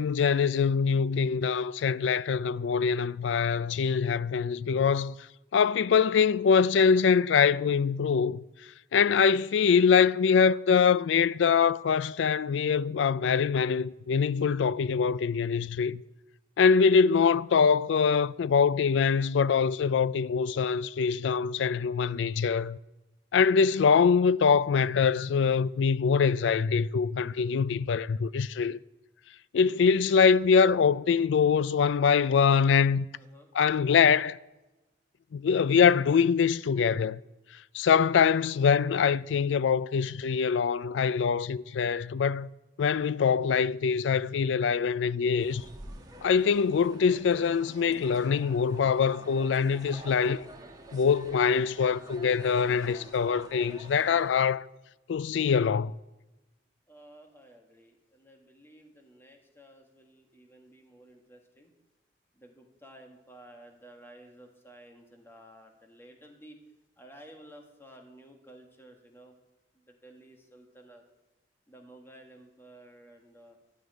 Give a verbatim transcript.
Jainism, new kingdoms, and later the Mauryan Empire, change happens because uh, people think, questions, and try to improve. And I feel like we have the made the first and we have a very many, meaningful topic about Indian history. And we did not talk uh, about events, but also about emotions, wisdoms, and human nature. And this long talk matters uh, me more excited to continue deeper into history. It feels like we are opening doors one by one, and I'm glad we we are doing this together. Sometimes when I think about history alone, I lose interest, but when we talk like this, I feel alive and engaged. I think good discussions make learning more powerful, and it is like both minds work together and discover things that are hard to see alone. Uh, I agree, and I believe the next hours will even be more interesting. The Gupta Empire, the rise of science and art, and later the arrival of uh, new cultures, you know, the Delhi Sultanate, the Mughal Empire, and uh,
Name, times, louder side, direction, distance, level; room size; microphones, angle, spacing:
voice 1, 0.0-5.1 5.5-8.4 8.9-16.0 16.6-22.8 23.3-28.8 29.5-33.1 33.5-34.4 35.3-37.2 37.7-42.5 42.8-45.6 46.2-50.4 50.9-54.7 55.1-55.9, left 6 dB, 75° left, 0.4 m, -24 dB
voice 2, 33.1-33.5 56.9-61.7 62.3-66.6 67.0-69.4 69.7-71.0 71.7-73.6, right 1 dB, 15° left, 1.7 m, -53 dB
sound 1, 45.4-54.3, right 1 dB, 20° right, 1.3 m, -48 dB
12.5 x 5.6 x 9.3 m
head